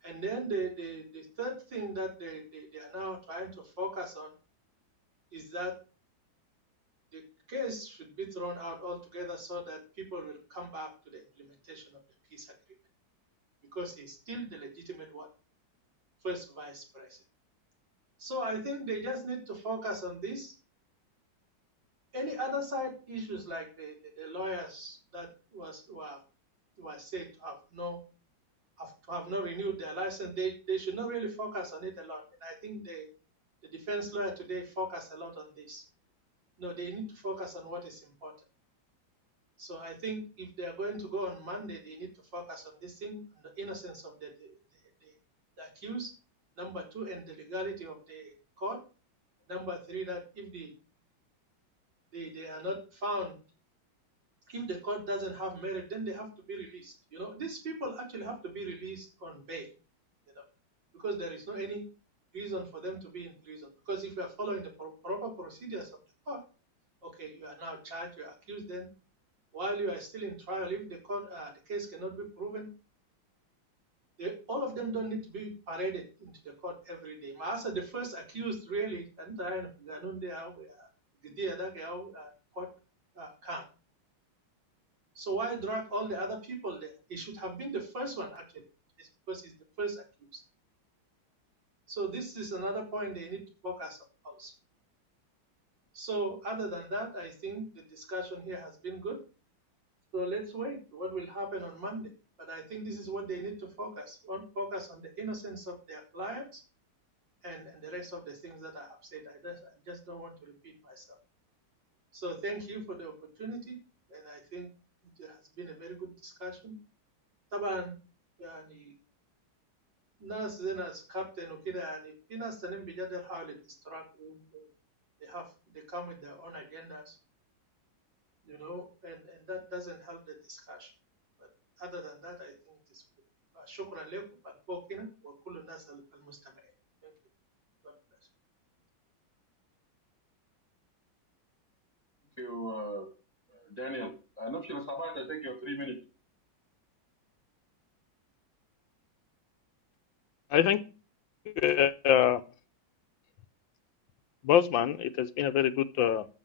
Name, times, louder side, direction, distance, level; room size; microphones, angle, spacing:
voice 1, 0.0-4.3 5.3-5.8 7.1-12.0 12.3-12.5 13.7-15.3 16.2-17.2 18.2-20.5 22.1-26.2 26.8-28.0 28.8-33.1 33.6-35.8 36.6-38.3 39.6-44.6 45.0-45.1 45.6-46.1 46.6-48.8 49.5-50.7 52.1-53.3 54.5-59.7 60.3-60.4 60.9-61.8 62.3-65.9 66.3-66.4 67.0-68.9 69.5-72.7 74.2-80.9 81.2-82.7 83.2-83.6 85.1-88.6 89.0-89.5 89.8-90.0 90.3-90.4 91.9-94.0 94.2-94.5 95.9-99.2 100.1-102.1 102.4-106.6 107.4-111.2 112.1-113.8 114.1-114.7 115.2-116.7 117.5-117.9 118.4-118.9 120.2-124.7 125.2-127.2 128.4-130.9 131.4-131.5 131.8-133.0 133.5-136.5 137.0-137.1 137.8-137.9, right 1 dB, 60° right, 4.7 m, -38 dB
voice 2, 142.4-143.1 143.5-146.0, right 1 dB, 20° left, 1.7 m, -38 dB
voice 3, 150.5-150.8 151.5-152.4 154.4-156.2, left 10 dB, 75° left, 1.4 m, -25 dB
14.0 x 5.0 x 7.6 m
omnidirectional pair, 2.2 m